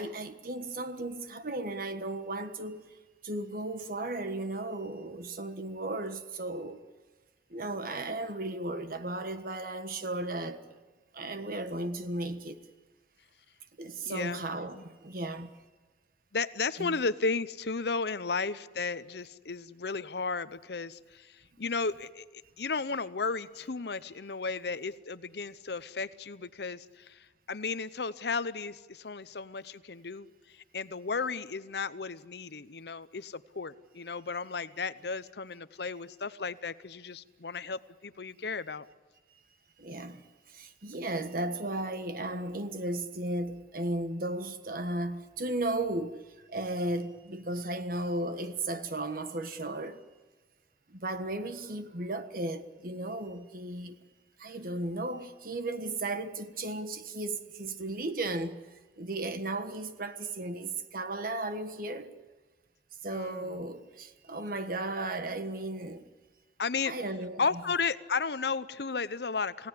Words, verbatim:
I think something's happening and I don't want to to go further, you know, something worse. So no, I I am really worried about it, but I'm sure that uh, we are going to make it Yeah. somehow. Yeah. That that's one of the things too though in life that just is really hard because you know i- i- you don't want to worry too much in the way that it uh, begins to affect you because I mean in totality it's, it's only so much you can do and the worry is not what is needed, you know, it's support, you know, but I'm like that does come into play with stuff like that cuz you just want to help the people you care about. Yeah. Yes, that's why I'm interested in those uh, to know uh, because I know it's a trauma for sure. But maybe he blocked it, you know. He, I don't know. He even decided to change his his religion. The now he's practicing this Kabbalah. Have you heard? Mm. So, oh my God. I mean, I mean, I don't also know. that I don't know too. Like, there's a lot of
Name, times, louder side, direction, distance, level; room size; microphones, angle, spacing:
voice 1, 0.0-2.8 3.2-6.8 7.5-10.6 11.1-12.6 13.8-15.5 16.8-17.0 39.8-40.2 40.5-46.2 46.5-50.0 50.9-53.9 54.4-58.6 59.0-62.1 63.0-66.0 66.8-67.7, right 2 dB, 50° right, 1.4 m, -35 dB
voice 2, 14.1-14.4 16.3-38.9 63.1-63.6 66.6-66.9 67.4-69.7, left 4 dB, 65° left, 0.8 m, -34 dB
28.5 x 17.0 x 8.5 m
head